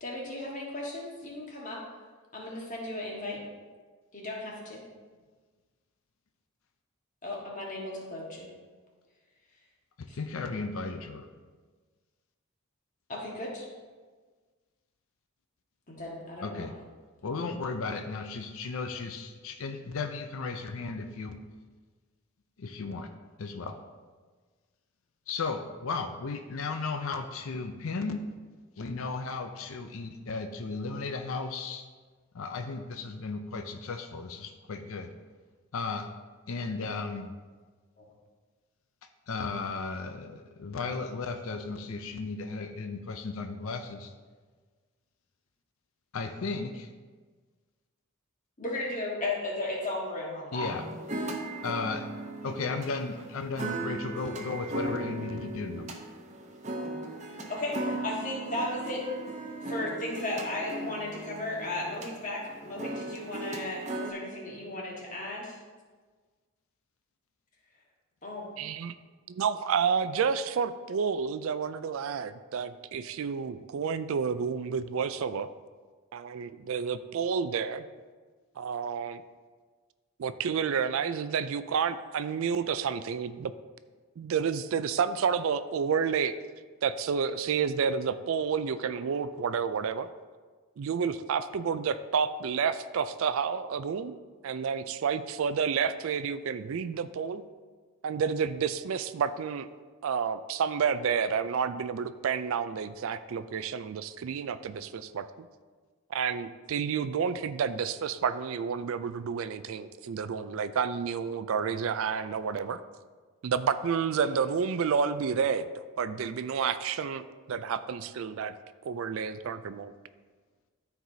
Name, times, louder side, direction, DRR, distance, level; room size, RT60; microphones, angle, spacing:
voice 1, 0.0-1.8 2.3-3.4 4.1-4.8 7.2-8.5 10.1-10.2 13.1-13.7 15.9-16.7 38.0-38.1 48.6-50.7 57.5-59.0 59.3-65.6 68.2-68.5, left 2 dB, 35° left, -2 dB, 1.5 m, -35 dB
voice 2, 10.0-11.3 16.4-16.7 17.2-21.4 22.6-23.1 23.4-23.8 25.3-28.3 28.8-31.9 32.3-35.1 35.7-36.1 36.5-37.3 39.3-44.1 46.1-46.9 50.5-50.9 51.6-52.1 52.4-55.9, left 4 dB, 65° left, 6 dB, 0.5 m, -35 dB
sound 1, 50.6-64.1, right 2 dB, 30° right, 0.6 m, -37 dB
voice 3, 68.6-68.9 69.3-75.5 76.1-77.8 78.6-79.2 80.2-83.5 84.2-86.3 86.8-90.1 90.8-94.2 94.4-97.4 98.0-99.7 100.0-105.3 106.1-112.8 113.4-117.2 117.5-118.6 118.8-119.9, right 6 dB, 65° right, 13 dB, 0.3 m, -30 dB
13.0 x 4.7 x 2.7 m, 1.4 s
head